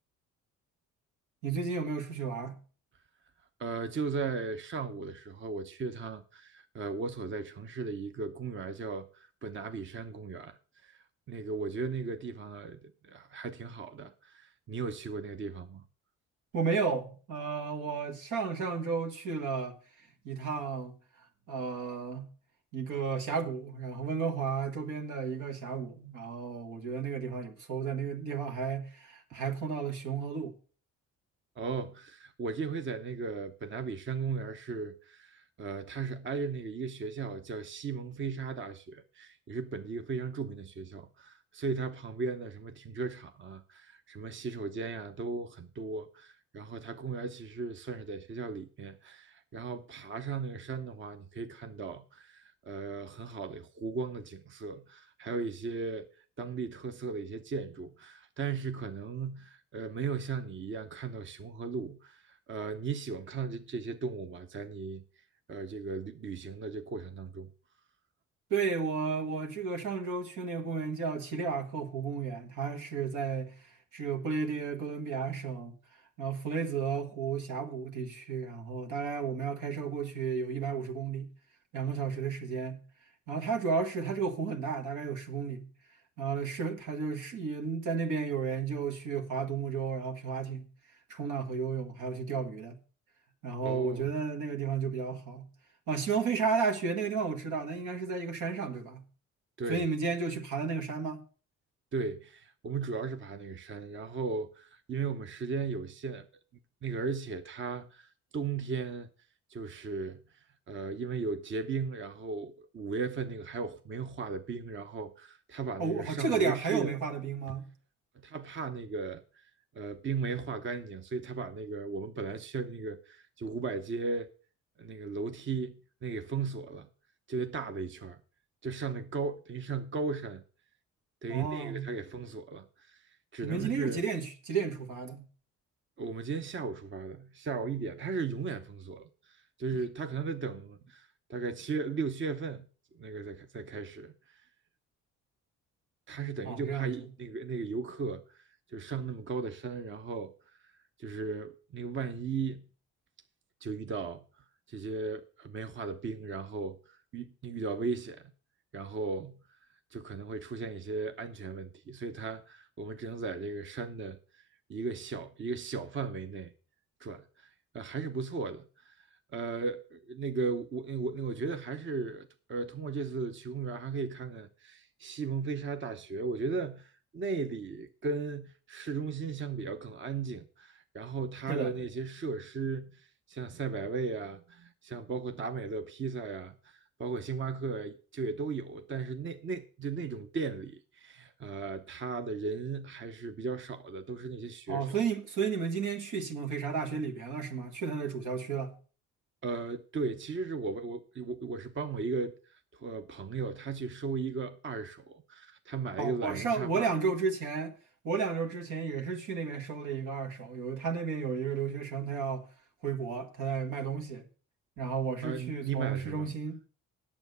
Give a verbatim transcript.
你最近有没有出去玩儿？呃，就在上午的时候，我去了趟，呃，我所在城市的一个公园儿叫本拿比山公园。那个，我觉得那个地方呢还挺好的。你有去过那个地方吗？我没有，呃，我上上周去了一趟，呃，一个峡谷，然后温哥华周边的一个峡谷，然后我觉得那个地方也不错，我在那个地方还还碰到了熊和鹿。哦，我这回在那个本拿比山公园儿是，呃，它是挨着那个一个学校叫西蒙菲沙大学，也是本地一个非常著名的学校，所以它旁边的什么停车场啊、什么洗手间呀、都很多。然后它公园其实算是在学校里面，然后爬上那个山的话，你可以看到，呃，很好的湖光的景色，还有一些当地特色的一些建筑。但是可能呃没有像你一样看到熊和鹿。呃，你喜欢看到这这些动物吗？在你呃这个旅旅行的这过程当中？对，我，我这个上周去那个公园叫齐里瓦克湖公园，它是在这个不列颠哥伦比亚省，然后弗雷泽湖峡谷地区，然后大概我们要开车过去有一百五十公里，两个小时的时间。然后它主要是它这个湖很大，大概有十公里，然后是它就是也在那边有人就去划独木舟，然后皮划艇、冲浪和游泳，还有去钓鱼的。然后我觉哦，得那个地方就比较好。啊，西蒙菲沙大学那个地方我知道，那应该是在一个山上，对吧？所以你对，们今天就去爬的那个山吗？对，我们主要是爬那个山，然后因为我们时间有限，那个而且它冬天就是呃，因为有结冰，然后五月份那个还有没有化的冰，然后他把哦，那个哦，这上个点儿还有没楼梯的化的冰吗？他怕那个呃冰没化干净，所以他把那个我们本来去的那个就五百街那个楼梯那给封锁了，就是大的一圈儿，就上那高等于上高山，等于那个哦，他给封锁了，只你们今天是几能是点去？几点出发的？我们今天下午出发的，下午一点，他是永远封锁了，就是他可能得等大概七月六七月份那个再开再开始。他是等于哦，就怕一这样子。那个那个游客就上那么高的山，然后就是那个万一就遇到这些没化的冰，然后遇遇到危险，然后就可能会出现一些安全问题，所以他我们只能在这个山的一个小一个小范围内转，呃，还是不错的。呃，那个我我我觉得还是呃，通过这次去公园还可以看看西蒙菲沙大学。我觉得那里跟市中心相比要更安静，然后它是的。的那些设施，像赛百味啊，像包括达美乐披萨呀、包括星巴克就也都有，但是那那就那种店里，呃，他的人还是比较少的，都是那些学哦，所生。以所以你们今天去西蒙菲沙大学里边了是吗？去它的主校区了。呃，对，其实是我我我我是帮我一个呃朋友，他去收一个二手，他买了一个哦，我懒人沙发。上我两周之前，我两周之前也是去那边收了一个二手，有他那边有一个留学生，他要回国，他在卖东西，然后我是呃，去你买从市了什么？中心。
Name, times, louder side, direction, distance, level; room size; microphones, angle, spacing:
voice 1, 1.4-2.6 16.5-21.0 21.5-22.3 22.7-30.6 68.5-75.8 76.2-81.3 81.7-82.9 83.3-85.7 86.2-90.7 91.1-92.8 93.4-95.5 95.9-99.0 99.7-101.2 115.8-117.6 131.3-131.9 133.4-135.3 146.4-146.9 181.5-181.7 194.7-198.8 206.0-207.8 208.0-212.5 212.8-214.3 214.8-216.6, right 5 dB, 80° right, 1.7 m, -33 dB
voice 2, 3.6-11.0 11.3-15.8 31.6-56.1 56.4-65.0 65.5-67.5 93.6-94.1 99.6-99.8 101.9-106.3 106.8-109.1 109.5-110.2 110.7-116.9 118.2-119.4 119.7-124.3 124.8-126.9 127.3-128.2 128.6-130.4 131.2-133.0 133.3-134.0 136.0-142.7 142.9-144.4 146.1-148.2 148.7-150.3 151.0-152.6 153.6-154.2 154.7-158.3 158.7-159.4 159.9-164.4 164.7-166.5 167.0-168.9 169.3-195.0 199.4-206.9 215.2-216.3, right 4 dB, 40° right, 0.9 m, -36 dB
8.9 x 7.2 x 6.8 m
cardioid pair, 90°, 30 cm